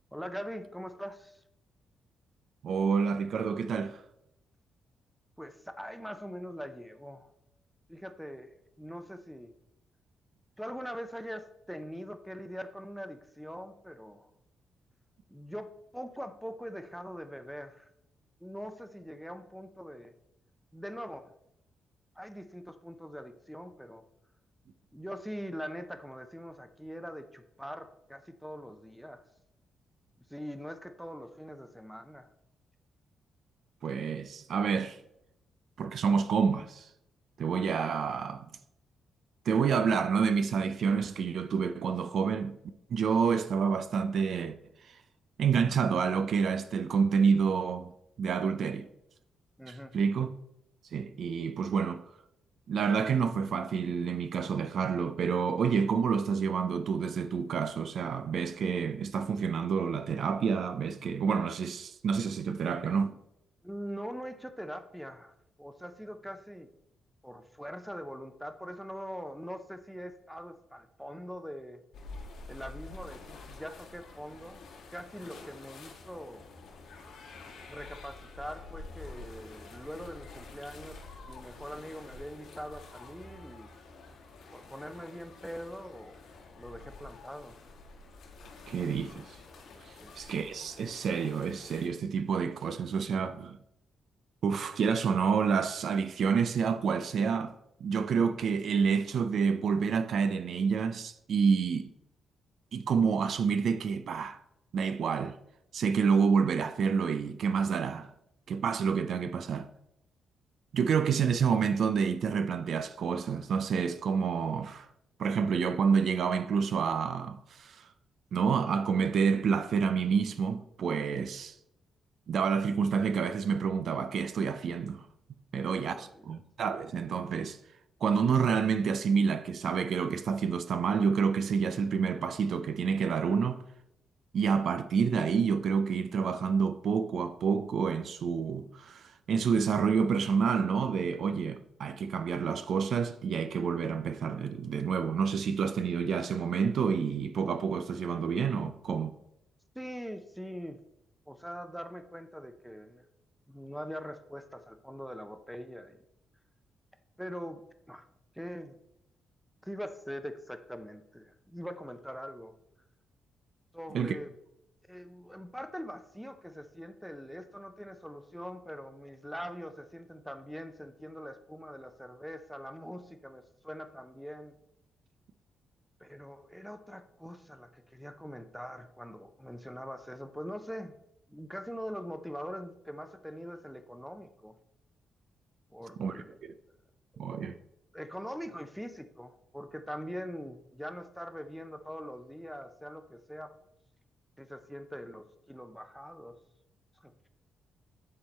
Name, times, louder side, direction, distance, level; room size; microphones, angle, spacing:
voice 1, 0.1-1.4 5.4-7.3 7.9-8.5 8.8-9.5 10.6-14.3 15.3-17.9 18.4-20.1 20.7-21.3 22.2-24.0 24.9-29.2 30.3-32.3 49.6-50.0 63.6-65.3 65.6-66.7 67.2-71.8 72.5-74.6 74.9-76.4 77.7-81.0 81.3-83.7 84.5-86.1 86.6-87.6 90.0-90.2 125.5-126.4 149.7-150.8 151.3-153.0 153.5-156.0 157.2-158.0 158.3-158.8 159.6-162.6 163.7-164.3 164.9-174.5 176.0-181.0 181.3-184.6 185.7-186.4 187.2-187.5 187.9-193.5 194.4-196.4 197.0-197.1, equal, ahead, 0.6 m, -43 dB
voice 2, 2.6-4.0 33.8-35.0 35.8-36.9 37.4-38.5 39.5-42.6 42.9-44.5 44.9-45.0 45.4-47.9 48.2-48.9 49.7-50.3 50.9-52.0 52.7-63.1 88.7-89.3 90.2-93.6 94.4-97.5 97.8-101.9 102.7-104.4 104.7-105.4 105.7-108.1 108.5-109.7 110.7-114.9 115.2-117.9 118.3-121.5 122.3-125.1 125.5-127.6 128.0-133.6 134.3-149.2 163.9-164.2 186.0-186.5 187.2-187.6, right 6 dB, 65° right, 0.4 m, -28 dB
sound 1, 71.9-91.9, left 3 dB, 80° left, 1.7 m, -49 dB
9.6 x 3.8 x 4.2 m
cardioid pair, 100°, 0 cm